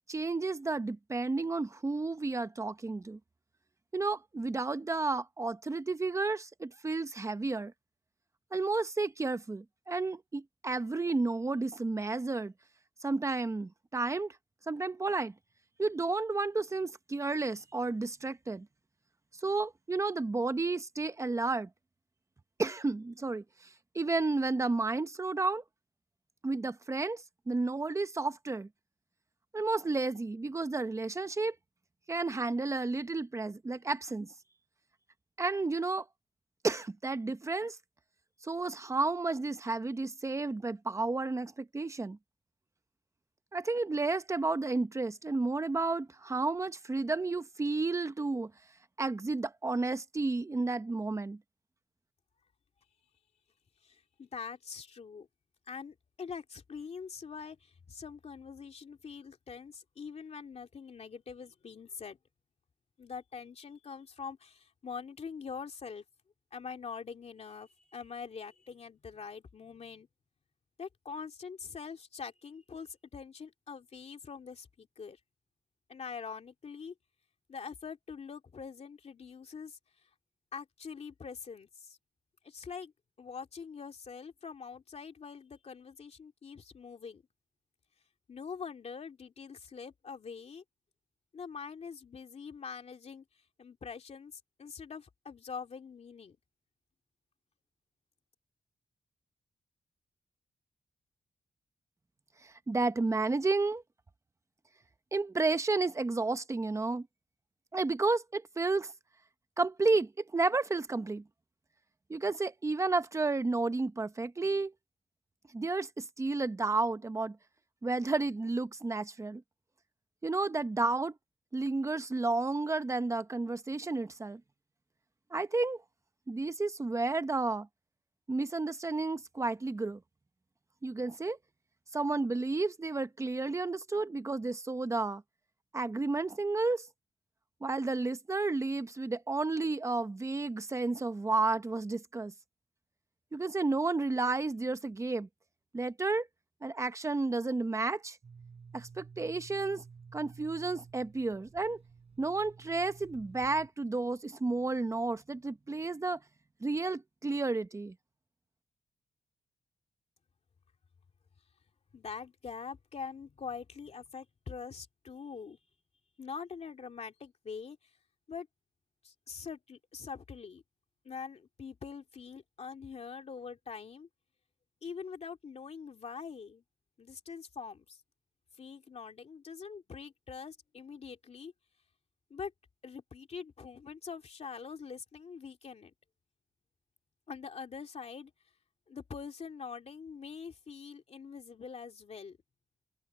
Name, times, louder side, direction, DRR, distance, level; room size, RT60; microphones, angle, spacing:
voice 1, 0.1-3.2 3.9-7.7 8.5-12.5 13.0-14.3 14.7-15.3 15.8-18.7 19.4-21.7 22.6-23.4 23.9-25.6 26.4-28.7 29.5-31.5 32.1-34.3 35.4-36.0 36.6-37.8 38.4-42.2 43.5-48.5 49.0-51.4 102.4-103.8 105.1-107.1 107.7-108.9 109.6-111.2 112.1-114.7 115.5-117.4 117.8-119.4 120.2-121.1 121.5-124.4 125.3-125.8 126.3-127.7 128.3-130.0 130.8-131.4 131.9-135.2 135.7-136.9 137.6-142.3 143.3-145.3 145.7-146.3 146.6-148.2 148.7-149.8 150.1-151.8 152.2-156.2 156.6-157.9, right 3 dB, 20° right, 0.9 m, -32 dB
voice 2, 53.8-55.3 55.7-62.2 63.0-66.0 66.5-70.1 70.8-75.2 75.9-76.9 77.5-80.1 80.5-82.0 82.4-82.9 83.2-87.2 88.3-90.6 91.3-93.2 93.6-96.4 161.9-165.6 166.2-167.9 168.3-168.5 169.0-170.6 171.0-174.1 174.8-176.6 177.0-178.0 178.5-181.5 182.3-182.5 182.8-185.9 187.3-188.3 188.9-192.4, left 6 dB, 50° left, 2.7 m, -44 dB
sound 1, 148.2-153.7, right 5 dB, 45° right, 5.4 m, -53 dB
open air
wide cardioid pair, 145°, 14 cm